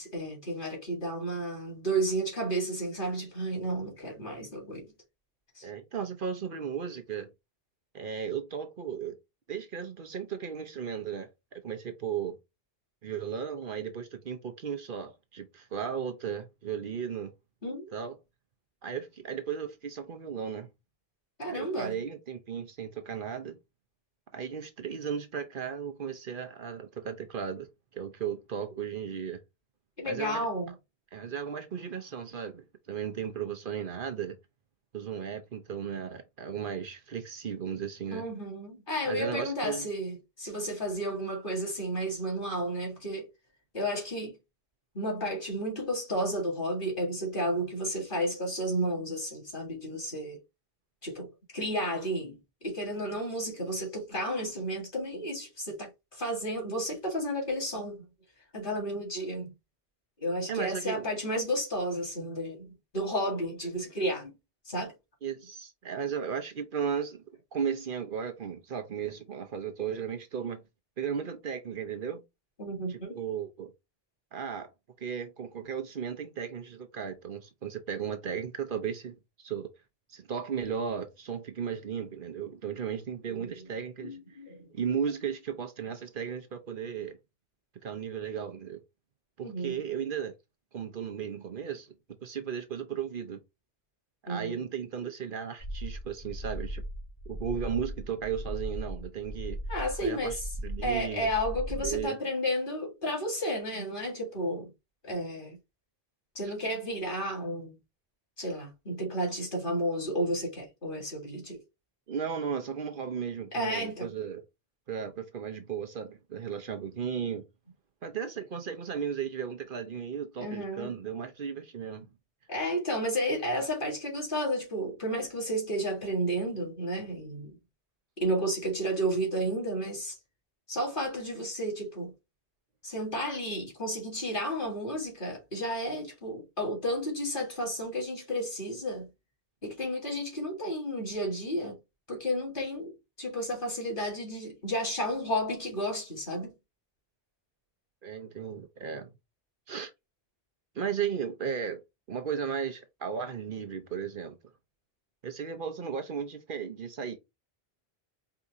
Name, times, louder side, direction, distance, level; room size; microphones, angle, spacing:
voice 1, 0.0-4.9 5.6-5.7 17.6-18.0 21.4-22.0 30.0-30.7 38.1-43.3 43.7-44.4 44.9-50.4 51.0-58.1 58.5-59.5 60.2-64.3 64.7-64.9 72.6-73.2 83.3-83.6 84.0-84.7 89.4-89.7 94.3-94.6 99.7-100.4 100.8-104.7 105.0-105.6 106.4-107.7 108.4-111.6 113.5-114.1 120.4-121.0 122.5-127.6 128.2-130.2 130.7-132.1 132.8-139.1 139.6-141.8 142.1-142.9 143.2-146.5, equal, 55° left, 2.4 m, -32 dB
voice 2, 5.6-7.3 7.9-9.2 9.5-12.4 13.0-17.3 17.9-18.2 18.8-20.7 21.5-23.6 24.3-27.7 27.9-29.4 30.0-30.5 31.1-34.4 34.9-38.2 39.1-39.9 60.5-61.1 65.2-70.6 71.0-72.2 72.9-73.7 74.3-74.7 75.0-79.7 80.1-84.2 84.7-87.2 87.8-88.8 89.4-90.4 90.7-91.9 92.2-93.4 94.2-96.8 97.3-99.6 100.0-100.4 100.6-101.3 101.8-102.1 106.4-106.5 112.1-114.4 114.9-117.4 118.0-122.1 148.0-149.1 149.7-149.9 150.7-151.8 152.1-154.4 155.2-157.2, right 7 dB, 60° right, 0.9 m, -35 dB
sound 1, 95.6-102.0, equal, 35° left, 1.5 m, -38 dB
4.7 x 2.7 x 3.6 m
omnidirectional pair, 1.1 m